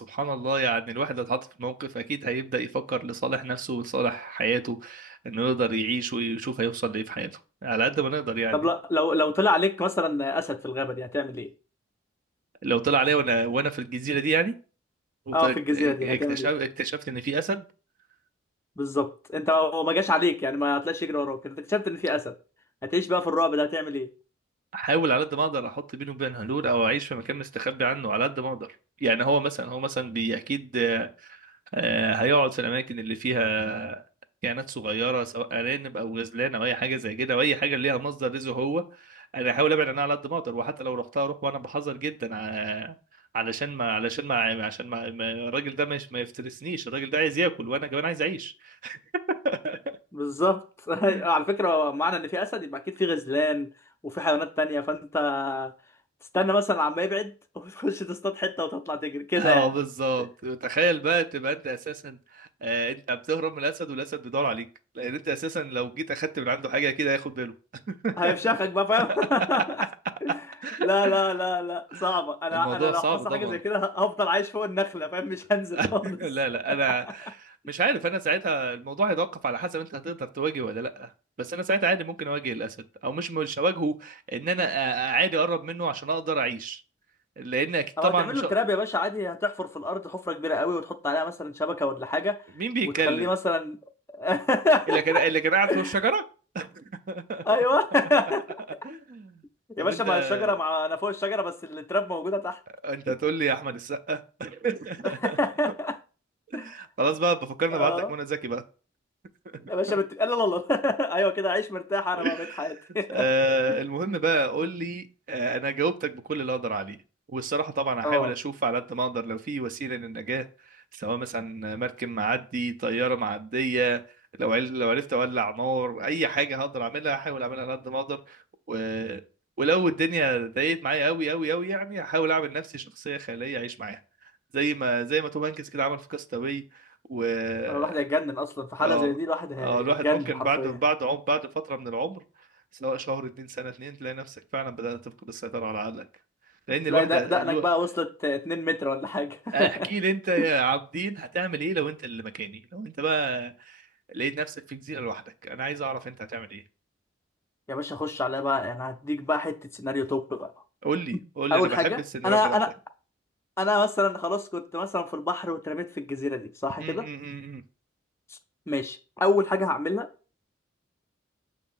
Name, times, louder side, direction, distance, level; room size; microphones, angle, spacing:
voice 1, 0.0-7.3 7.6-8.6 12.6-14.5 15.3-17.7 24.7-28.7 29.0-34.0 34.4-43.0 43.3-49.0 49.4-50.0 51.1-51.2 59.4-64.7 65.0-67.5 67.9-68.5 69.1-69.2 70.3-70.4 70.6-71.3 71.9-72.2 72.5-73.6 75.7-75.9 76.2-81.1 81.4-82.8 83.0-86.8 87.4-88.5 92.6-93.3 94.9-96.2 96.5-97.4 98.8-99.4 99.8-100.5 102.8-105.4 106.5-108.6 109.6-109.7 112.1-112.7 113.1-117.0 117.3-120.4 120.9-124.0 124.4-128.4 128.7-129.2 129.6-134.0 134.5-136.6 137.1-137.9 138.8-139.1 139.6-141.4 141.7-142.2 142.8-145.0 145.3-146.0 146.7-147.6 149.5-153.8 154.1-156.6 160.8-161.9 162.2-162.6 166.8-167.6, right 3 dB, 45° right, 0.4 m, -28 dB
voice 2, 8.5-11.5 15.3-16.5 18.8-22.3 22.8-24.1 50.1-50.6 50.9-53.7 54.0-55.7 56.3-59.7 68.2-69.6 70.2-70.4 70.8-76.2 88.0-92.4 92.8-93.8 94.2-95.2 95.6-95.9 97.4-98.6 99.8-102.6 103.1-103.2 105.0-106.0 106.5-106.7 107.7-108.1 109.7-113.2 113.7-113.8 118.0-118.3 137.7-140.3 140.6-140.8 146.9-149.7 150.3-150.4 157.7-160.5 161.1-161.2 161.5-162.0 162.2-162.7 163.6-167.1 168.7-170.1, left 2 dB, 15° left, 0.4 m, -26 dB
7.0 x 2.6 x 5.4 m
head